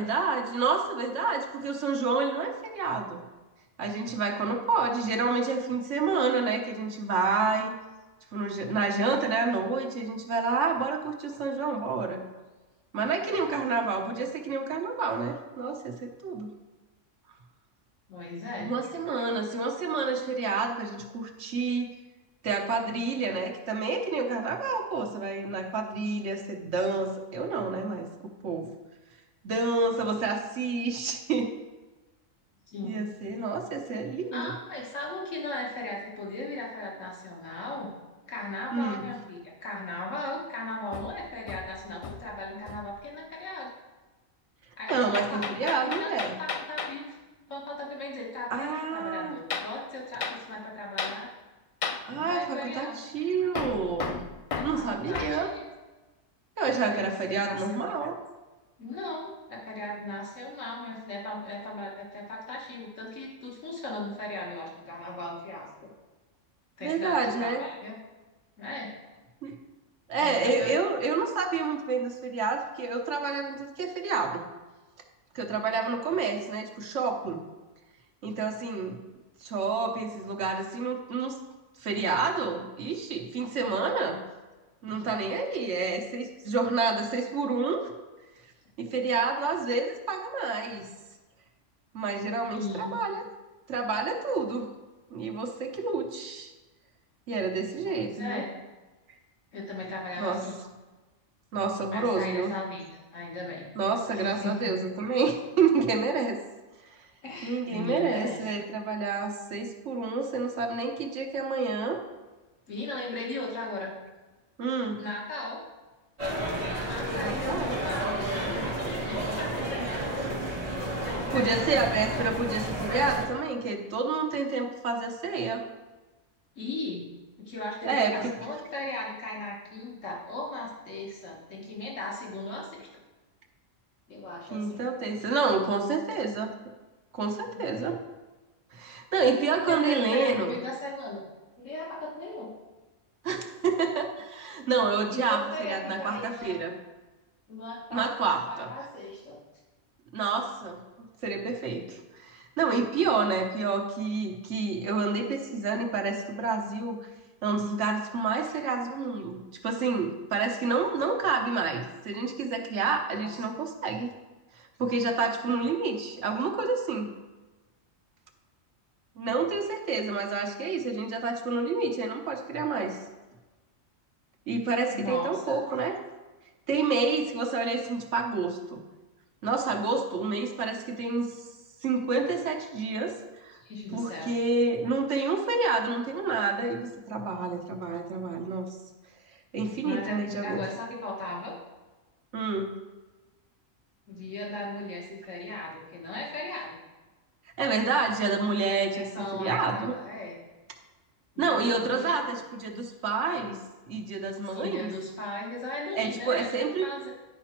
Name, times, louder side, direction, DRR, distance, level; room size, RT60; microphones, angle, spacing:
voice 1, 0.0-3.2 3.8-7.7 8.3-12.3 12.9-16.5 18.6-21.9 22.4-28.1 28.4-28.7 29.4-31.5 32.8-34.5 38.7-39.0 44.9-46.4 48.5-49.4 52.0-54.2 54.6-55.5 56.6-58.2 66.8-67.6 69.4-69.6 70.1-74.5 75.3-77.4 78.2-79.0 79.4-81.4 81.8-84.2 84.8-87.9 88.8-90.9 91.9-93.3 93.7-94.7 95.1-96.5 97.3-98.4 100.2-100.4 101.5-102.5 103.8-106.4 106.8-107.0 107.4-112.0 114.6-115.0 117.2-117.8 121.3-125.7 127.8-128.3 134.5-136.5 137.1-138.0 138.7-140.6 143.2-146.7 147.9-148.7 150.1-150.8 151.2-157.1 157.4-164.1 164.5-167.1 169.2-173.0 174.5-176.0 176.7-178.8 179.4-181.4 181.8-183.6 183.9-188.7 189.5-190.6 192.3-192.7 197.6-199.0 199.4-200.0 201.4-203.6 203.9-204.9 205.9-206.9, right 4 dB, 70° right, 3 dB, 1.3 m, -29 dB
voice 2, 18.1-18.7 32.7-33.1 34.3-37.9 38.3-43.7 44.8-46.1 46.4-47.2 47.5-51.3 52.1-53.0 54.5-55.6 56.9-57.8 58.8-65.9 66.8-68.0 68.6-68.9 70.2-70.7 92.5-92.9 97.8-98.5 99.5-100.6 101.9-102.9 103.1-103.7 104.1-104.6 107.2-108.4 112.7-113.9 115.0-115.6 116.8-120.1 120.8-121.8 122.1-122.3 126.6-127.1 127.4-132.9 134.1-134.8 137.5-137.9 139.5-141.3 141.6-142.5 145.1-146.6 147.5-149.4 174.9-175.6 183.6-184.3 189.8-191.5 194.1-196.8 198.9-200.3 201.4-202.2 204.5-207.1, left 2 dB, 85° left, -2 dB, 1.7 m, -37 dB
Hammer, 40.9-42.4 42.7-43.0 44.9-47.0 49.5-49.8 50.2-50.4 51.0-51.2 51.8-52.1 53.6-55.4, left 5 dB, 65° left, 0.3 m, -34 dB
sound 1, 116.2-123.2, right 1 dB, 30° right, 1.7 m, -31 dB
10.5 x 4.9 x 4.4 m, 1.2 s
omnidirectional pair, 1.3 m